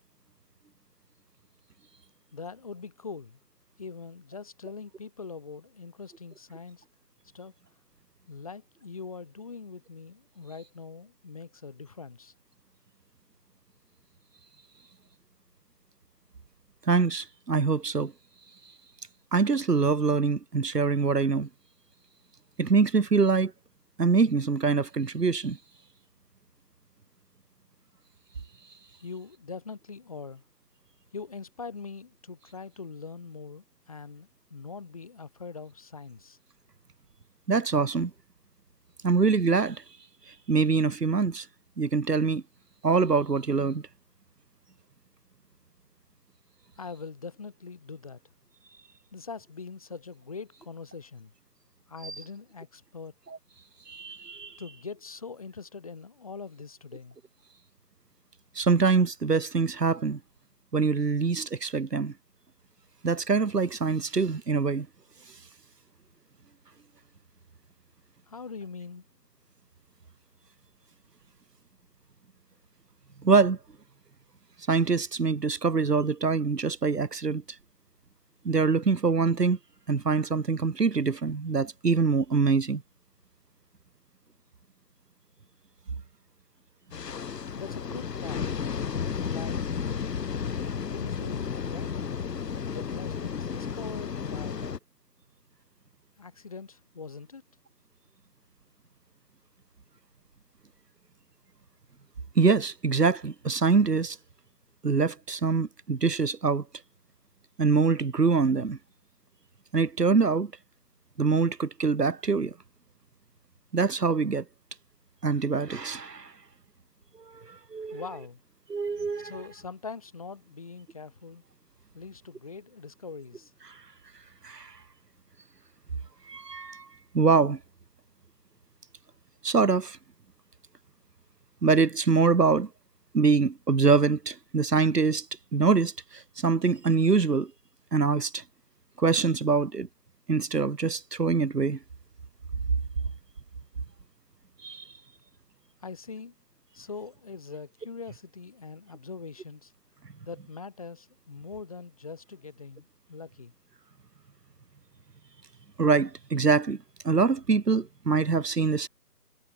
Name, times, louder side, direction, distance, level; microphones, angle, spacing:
voice 1, 2.3-3.4 3.8-6.8 7.3-7.5 8.3-12.3 29.0-30.4 31.1-36.4 46.8-48.2 49.1-51.3 51.9-53.1 54.6-57.2 68.3-69.0 87.5-88.5 89.3-89.6 90.9-91.9 92.7-94.7 96.2-97.4 117.9-118.4 119.2-121.4 121.9-123.5 145.8-146.3 146.7-149.7 150.2-153.5, left 5 dB, 20° left, 4.2 m, -42 dB
voice 2, 16.9-18.1 19.3-21.5 22.6-23.5 24.0-25.6 37.5-38.1 39.0-39.8 40.3-41.5 41.8-42.4 42.8-43.8 52.0-52.2 53.9-54.6 58.5-60.2 60.7-62.1 63.0-64.9 73.2-73.6 74.7-77.4 78.4-79.6 79.9-82.8 102.3-104.2 104.8-106.6 107.6-108.8 109.7-110.5 111.2-112.5 113.7-114.4 115.2-116.3 117.3-118.0 118.7-119.3 123.7-123.8 124.4-124.8 126.3-126.9 127.1-127.6 129.4-130.0 131.6-132.7 133.1-135.3 135.5-137.5 137.9-138.4 139.0-139.9 140.3-141.8 144.6-144.9 155.8-158.9, right 4 dB, 75° right, 1.1 m, -24 dB
sound 1, 86.9-94.8, left 6 dB, 90° left, 0.7 m, -33 dB
figure-of-eight pair, 165°, 48 cm